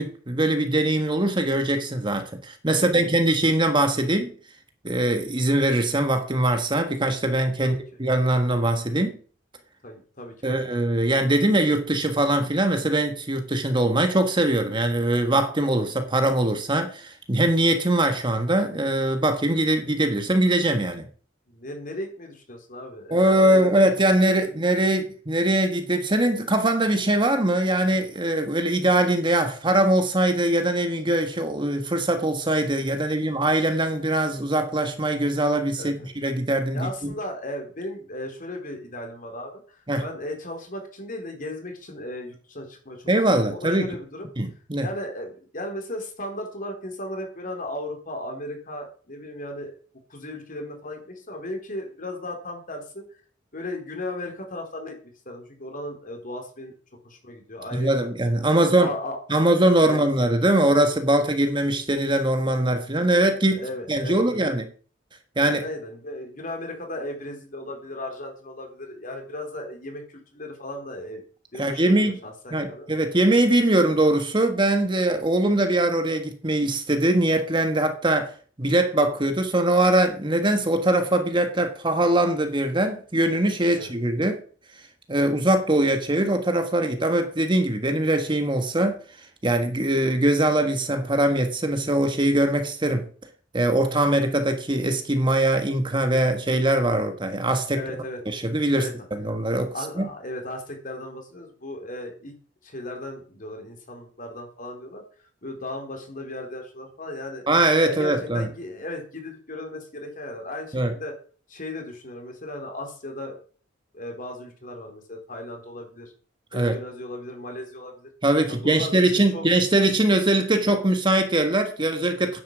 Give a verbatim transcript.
böyle bir deneyimin olursa göreceksin zaten. Mesela ben kendi şeyimden bahsedeyim. Ee, izin verirsen, vaktim varsa birkaç da ben Tabii kendi ki. planlarımdan bahsedeyim. Tabii, tabii ki Ee, hocam. Yani dedim ya yurt dışı falan filan. Mesela ben yurt dışında olmayı çok seviyorum. Yani e, vaktim olursa, param olursa hem niyetim var şu anda. Ee, bakayım gide, gidebilirsem gideceğim yani. Ne, nereye gitmeyi düşünüyorsun abi? Ee, Herhalde Evet yani nere, nereye nereye gidip senin kafanda bir şey var mı? Yani e, öyle idealinde ya param olsaydı ya da ne bileyim gö- şey, fırsat olsaydı ya da ne bileyim ailemden biraz uzaklaşmayı göze alabilseydim şöyle giderdim ya diye. aslında e, benim e, şöyle bir idealim var abi. Heh, Ben e, çalışmak için değil de gezmek için e, yurt dışına çıkmayı çok istiyorum. eyvallah O da tabii şöyle ki. bir durum. Ne? Yani e, yani mesela standart olarak insanlar hep böyle hani Avrupa, Amerika, ne bileyim yani bu kuzey ülkelerine falan gitmek istiyor ama benimki biraz daha tam tersi. Böyle Güney Amerika taraflarına gitmek isterdim. Çünkü oranın e, doğası benim çok hoşuma gidiyor. Ayrıyeten Anladım. Yani a, Amazon a- Amazon evet, ormanları değil mi? Orası balta girmemiş denilen ormanlar filan. Evet git. evet, Bence evet olur hocam. yani. Yani Aynen. Ve Güney Amerika'da e, Brezilya olabilir, Arjantin olabilir. Yani biraz da e, yemek kültürleri falan da e, benim yani hoşuma gidiyor yemeği şahsen yani. yani, evet yemeği bilmiyorum doğrusu. Ben de oğlum da bir ara oraya gitmeyi istedi. Niyetlendi. Hatta bilet bakıyordu. Sonra o ara nedense o tarafa biletler pahalandı birden. Yönünü şeye Evet. çevirdi. Ee, uzak doğuya çevir o taraflara git. Ama dediğin gibi benim de şeyim olsa yani e, göze alabilsem param yetse mesela o şeyi görmek isterim. E, Orta Amerika'daki eski Maya, İnka ve şeyler var orada. Yani Aztekler Evet, evet. yaşadı Evet. bilirsin sen de onları o kısmı. A- evet, Azteklerden bahsediyoruz. Bu e, ilk şeylerden diyorlar, insanlıklardan falan diyorlar. Böyle dağın başında bir yerde yaşıyorlar falan. Yani Ha evet e, evet. gerçekten Evet. gi- evet gidip görülmesi gereken yerler. Aynı Evet. şekilde şeyi de düşünüyorum. Mesela hani Asya'da e, bazı ülkeler var. Mesela Tayland olabilir, Evet. Endonezya olabilir, Malezya olabilir. Tabii ki Ya buralar gençler benim için çok gençler için özellikle çok müsait yerler. Ya özellikle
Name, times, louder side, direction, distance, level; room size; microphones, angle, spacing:
voice 1, 0.0-4.3 4.8-9.2 10.4-21.1 23.1-36.9 39.9-40.0 43.1-44.0 44.4-44.9 57.7-58.9 59.3-64.6 65.4-65.6 71.6-72.1 72.5-78.3 78.6-84.4 85.1-89.0 89.4-93.0 93.5-97.8 98.2-100.1 107.5-108.5 110.7-110.9 116.5-116.8 118.2-122.4, right 1 dB, 25° right, 1.5 m, -22 dB
voice 2, 2.7-3.1 7.6-7.8 9.8-10.7 21.5-23.7 24.3-24.8 33.0-33.1 35.8-36.1 36.7-44.3 44.8-49.7 50.1-53.2 53.5-56.7 57.0-58.1 58.5-59.5 59.8-60.0 63.5-64.5 65.4-71.2 71.5-72.9 83.7-83.9 97.7-98.2 98.7-98.9 99.7-102.3 102.6-105.0 105.4-107.4 107.8-111.1 111.5-113.4 113.9-116.1 116.5-118.1 118.5-119.4, left 1 dB, 45° left, 4.0 m, -36 dB
10.0 x 8.6 x 7.5 m
head